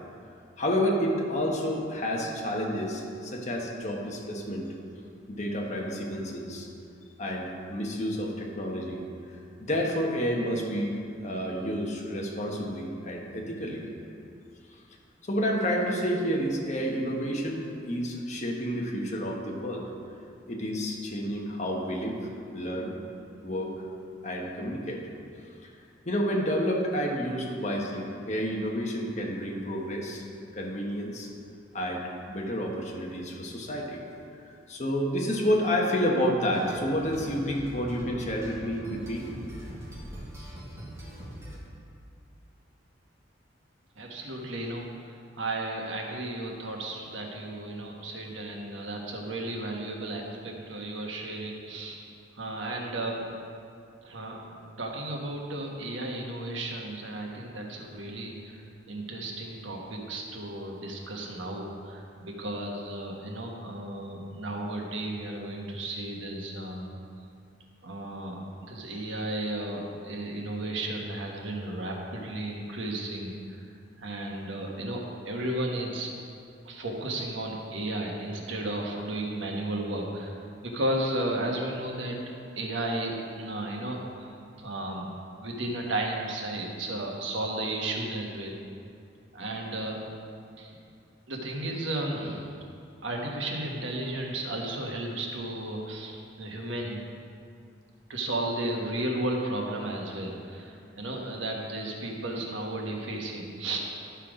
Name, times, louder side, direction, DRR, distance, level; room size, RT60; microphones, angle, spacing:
voice 1, 0.6-4.7 5.3-6.7 7.2-9.0 9.6-11.0 11.2-13.8 15.2-19.9 20.5-22.2 22.5-22.9 23.4-23.7 24.2-25.0 26.0-30.2 30.6-31.3 31.7-34.0 34.3-39.3, equal, 40° left, -1 dB, 1.3 m, -30 dB
Last Dance, 36.5-41.6, equal, 15° right, 1.4 m, -42 dB
voice 2, 44.0-52.1 52.3-53.2 54.0-54.4 54.8-58.6 58.9-66.9 67.8-68.4 68.7-73.6 74.0-76.1 76.6-82.2 82.6-85.1 85.4-88.5 89.3-90.0 90.6-90.7 91.3-92.5 93.0-97.1 98.1-103.8, right 1 dB, 85° right, 0 dB, 1.4 m, -34 dB
11.5 x 5.8 x 5.1 m, 2.4 s
head